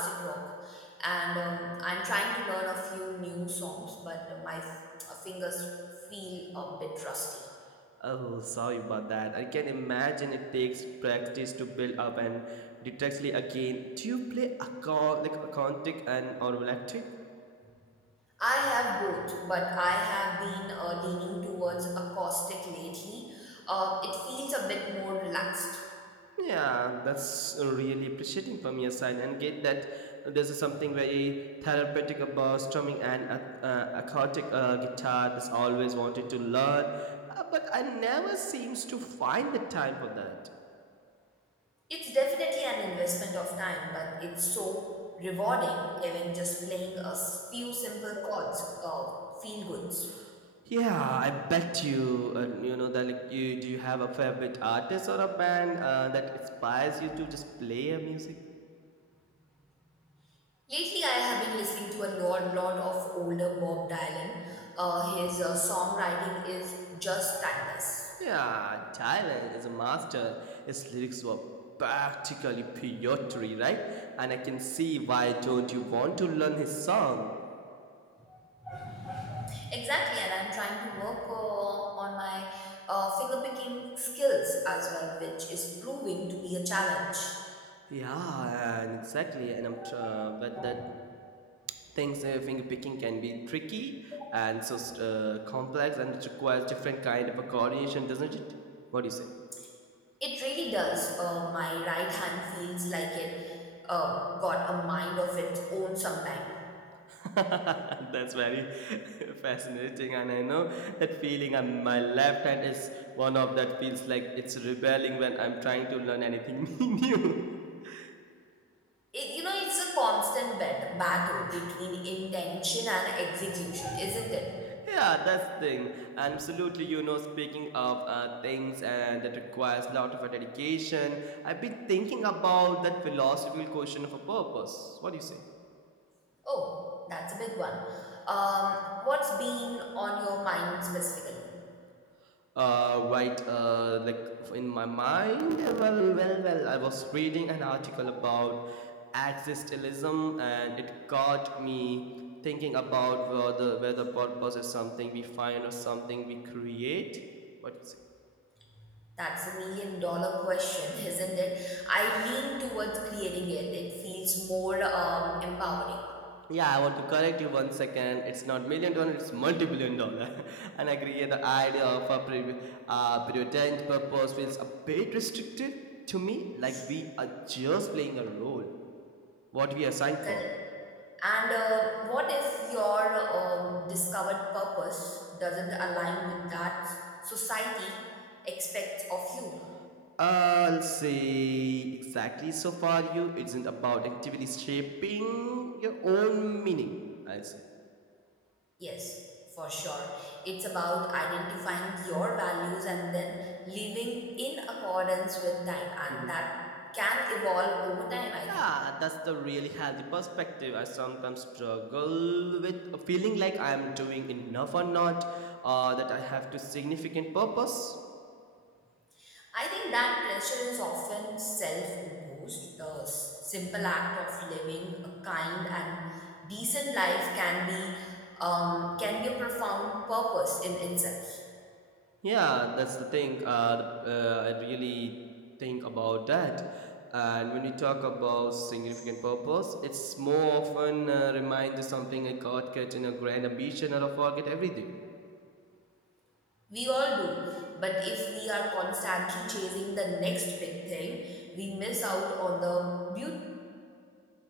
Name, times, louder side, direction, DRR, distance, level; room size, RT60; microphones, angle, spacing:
voice 1, 0.0-4.7 5.1-5.7 6.1-7.5 18.4-25.8 41.9-44.9 45.2-49.1 49.4-50.1 60.7-68.1 73.0-73.1 78.3-78.4 78.6-87.4 89.8-90.2 90.5-90.8 94.1-94.3 100.2-106.6 119.1-124.6 136.4-136.8 137.1-141.5 159.2-166.0 180.2-180.5 181.2-187.0 187.2-188.0 188.4-189.6 198.8-199.2 199.6-206.6 206.9-208.6 219.2-231.4 246.7-253.3, equal, ahead, -3 dB, 0.6 m, -33 dB
voice 2, 8.0-17.0 26.4-40.4 50.7-56.3 56.6-58.3 68.2-71.4 71.8-77.3 87.9-90.8 91.9-98.4 98.9-99.3 107.1-117.4 117.8-118.1 124.8-135.4 142.6-152.0 152.4-157.1 157.6-157.7 166.5-175.7 176.1-178.7 179.5-180.4 190.2-197.0 197.3-197.5 206.1-206.4 208.5-217.9 232.2-235.1 235.6-244.9, right 6 dB, 80° right, 9 dB, 0.4 m, -31 dB
7.1 x 4.9 x 2.8 m, 2.3 s
head